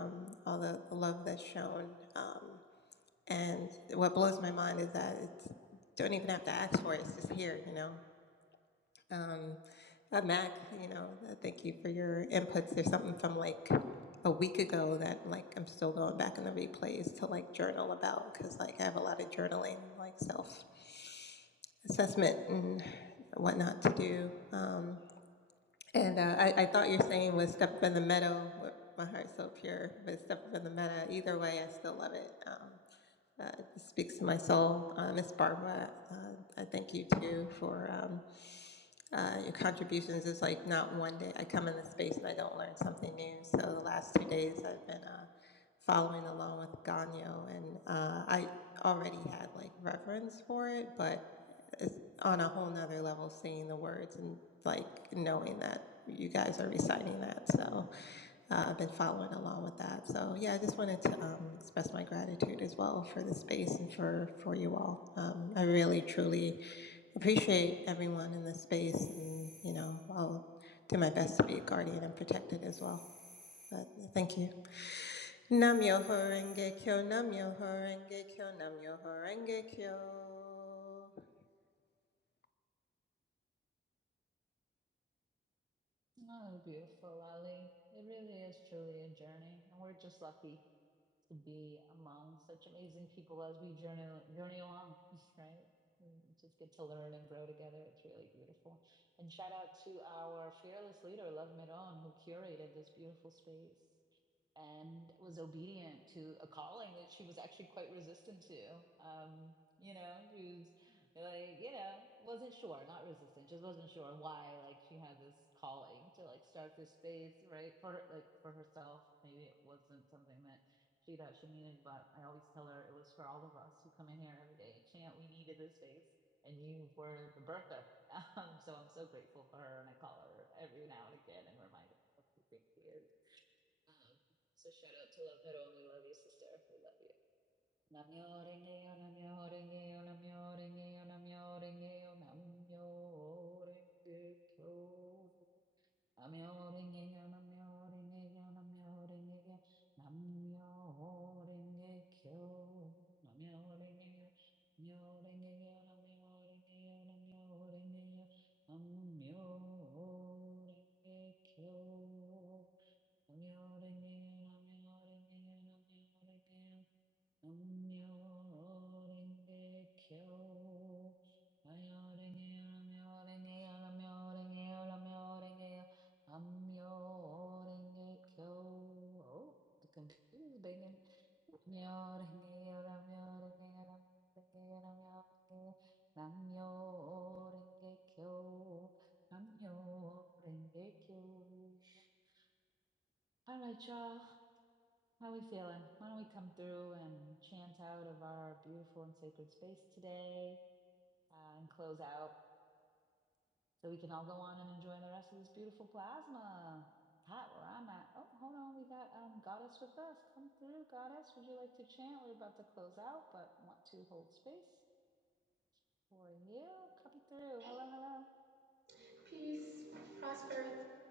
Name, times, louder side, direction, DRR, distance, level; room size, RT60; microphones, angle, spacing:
voice 1, 0.0-2.6 3.3-5.5 6.0-8.0 9.1-13.8 14.2-21.5 21.8-25.0 25.9-28.7 29.0-32.8 33.4-33.5 34.0-38.8 39.1-45.5 45.9-48.5 48.8-51.2 51.8-51.9 52.2-54.4 54.6-54.8 55.1-55.8 56.1-73.0 73.7-81.1, left 4 dB, 55° left, 11 dB, 0.9 m, -36 dB
sound 1, 68.9-70.1 72.7-73.9 75.5-76.8, equal, ahead, 3.0 m, -56 dB
voice 2, 86.2-90.6 91.3-95.7 96.0-103.8 104.6-126.0 126.4-131.9 132.5-133.4 133.9-134.2 134.6-137.1 137.9-145.3 146.2-154.5 154.8-163.0 163.3-166.8 167.4-179.5 179.9-181.2 181.5-184.0 184.4-192.5 193.5-194.4 195.2-200.6 201.3-202.3 203.8-206.9 207.2-214.8 216.1-218.3, right 2 dB, 20° right, 5 dB, 1.1 m, -54 dB
voice 3, 218.9-220.8, right 2 dB, 65° right, 1 dB, 4.5 m, -47 dB
23.5 x 20.5 x 7.0 m, 2.2 s
wide cardioid pair, 85°, 20 cm